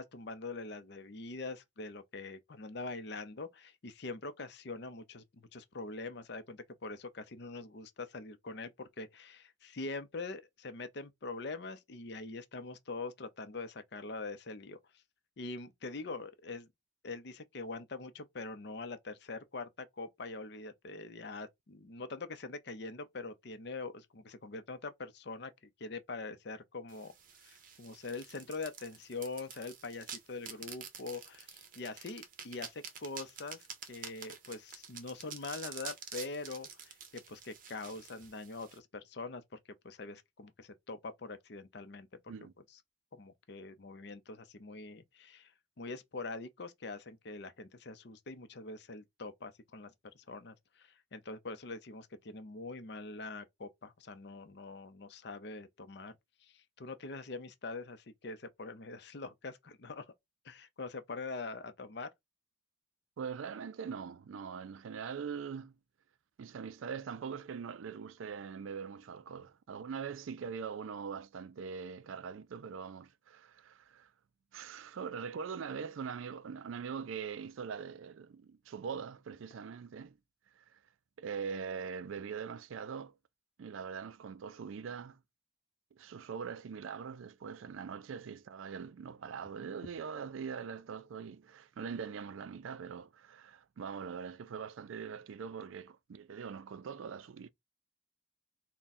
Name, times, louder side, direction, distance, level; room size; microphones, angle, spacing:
voice 1, 0.0-14.8 15.4-16.7 17.0-25.5 25.8-27.1 27.4-39.6 39.8-42.1 43.2-45.5 45.8-56.1 56.4-60.1 60.4-62.1, left 3 dB, 55° left, 0.6 m, -44 dB
sound 1, 26.9-38.8, right 7 dB, 45° right, 0.7 m, -48 dB
voice 2, 63.2-65.7 66.4-74.1 74.5-80.2 80.5-80.8 81.2-83.1 83.6-85.2 85.9-97.5, right 6 dB, 80° right, 0.4 m, -42 dB
3.5 x 2.1 x 4.1 m
head